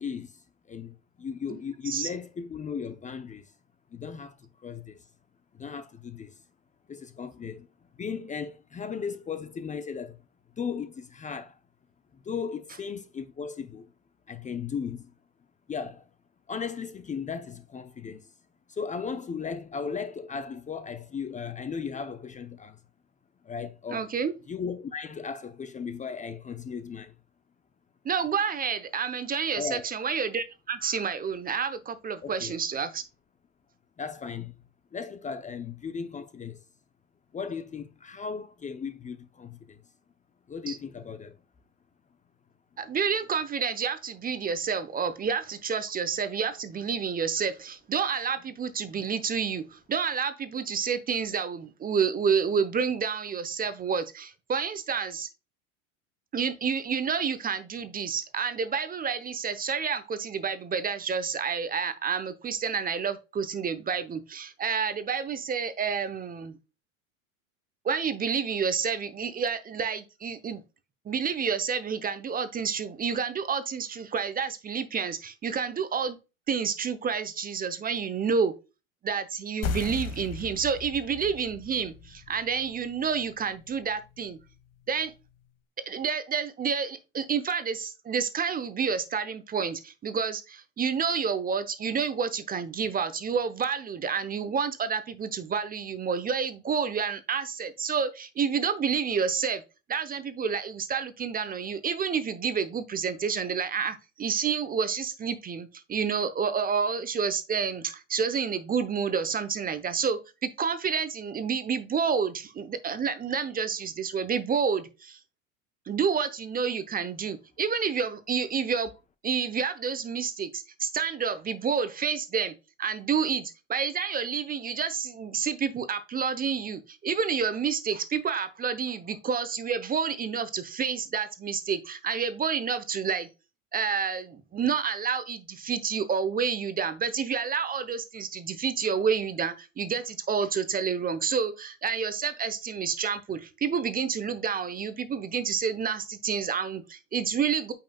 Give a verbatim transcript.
is, and you you you, you let people know your boundaries. You don't have to cross this. You don't have to do this. This is confidence. Being and having this positive mindset that though it is hard, though it seems impossible, I can do it. Yeah, honestly speaking, that is confidence. So I want to like I would like to ask before I feel uh, I know you have a question to ask, all right? Or Okay. do you want mind to ask a question before I, I continue with mine? No, go ahead. I'm enjoying your All right, section. When you're done, I'll ask you my own. I have a couple of okay, questions to ask. that's fine. Let's look at um, building confidence. What do you think? How can we build confidence? What do you think about that? Uh, building confidence, you have to build yourself up. You have to trust yourself. You have to believe in yourself. Don't allow people to belittle you. Don't allow people to say things that will will, will, will bring down your self-worth. For instance, you you you know you can do this, and the Bible rightly said, sorry I'm quoting the Bible, but that's just i i am a Christian and I love quoting the Bible. Uh the Bible say, um when you believe in yourself, you, you, you- like you, you believe in yourself, he can do all things through you can do all things through Christ. That's Philippians. You can do all things through Christ Jesus when you know that you believe in him. So if you believe in him and then you know you can do that thing, then there, there, there, in fact, this the sky will be your starting point, because you know your worth, you know what you can give out, you are valued, and you want other people to value you more. You are a goal, you are an asset. So if you don't believe in yourself, that's when people will like will start looking down on you. Even if you give a good presentation, they're like, ah, is she was she sleeping, you know, or, or, or she was um, she wasn't in a good mood or something like that. So be confident in be be bold. Let, let me just use this word: be bold. Do what you know you can do. Even if you're you if you're if you have those mistakes, stand up, be bold, face them and do it. By the time you're leaving, you just see see people applauding you. Even in your mistakes, people are applauding you because you were bold enough to face that mistake, and you were bold enough to like uh not allow it defeat you or weigh you down. But if you allow all those things to defeat you or weigh you down, you get it all totally wrong. So and your self-esteem is trampled. People begin to look down on you, people begin to say nasty things, and it's really go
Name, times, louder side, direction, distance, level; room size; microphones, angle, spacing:
voice 1, 0.0-3.5 3.9-5.0 5.5-6.4 6.9-7.7 8.0-10.2 10.6-11.6 12.1-13.9 14.3-15.1 15.7-16.0 16.5-18.2 18.7-22.8 23.4-24.1 24.5-27.1 29.5-29.9 32.2-32.6 34.0-34.6 34.9-36.6 37.3-39.8 40.5-41.4, left 6 dB, 20° left, 0.7 m, -36 dB
voice 2, 23.9-24.3 28.0-33.0 40.7-40.8 42.8-55.3 56.3-66.6 67.8-70.6 71.0-76.2 76.5-78.5 79.0-84.4 84.9-85.1 85.9-99.6 99.9-115.2 115.9-118.9 119.2-133.3 133.7-147.7, right 6 dB, 20° right, 0.9 m, -29 dB
sound 1, 79.6-84.7, left 5 dB, 40° left, 1.6 m, -38 dB
8.6 x 5.8 x 2.3 m
hypercardioid pair, 95°, 40 cm